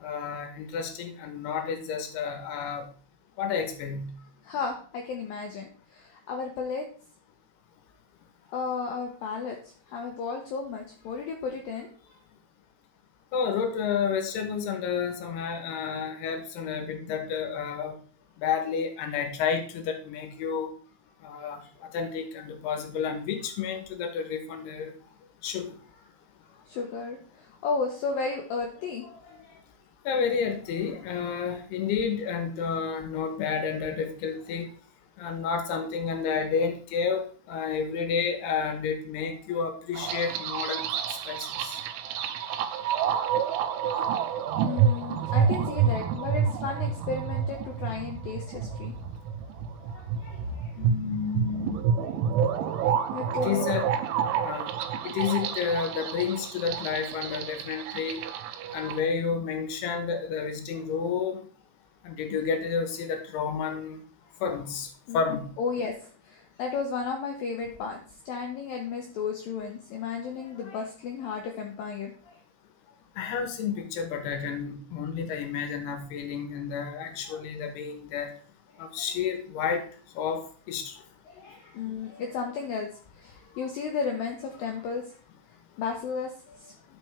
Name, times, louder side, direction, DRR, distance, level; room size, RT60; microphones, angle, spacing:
voice 1, 0.0-2.9 3.4-4.2 13.3-18.0 18.4-20.7 21.2-21.6 21.9-24.9 25.4-25.7 30.1-34.7 35.2-40.9 41.3-41.8 50.8-51.8 53.3-53.9 54.4-54.7 55.0-58.2 58.7-61.4 62.0-64.0 64.4-64.9 65.1-65.5 73.2-78.4 78.8-79.9 80.2-81.0, left 6 dB, 75° left, 7 dB, 2.7 m, -30 dB
voice 2, 4.4-6.9 8.5-12.1 26.7-29.6 41.2-41.4 43.3-43.5 44.6-48.9 49.8-50.7 52.9-53.7 65.1-68.0 68.3-72.4 77.3-77.4 81.3-85.2 85.8-86.7, left 5 dB, 90° left, 2 dB, 2.0 m, -34 dB
sound 1, 39.9-59.0, right 7 dB, 85° right, 3.1 m, -29 dB
11.0 x 5.7 x 3.4 m, 0.42 s
omnidirectional pair, 5.4 m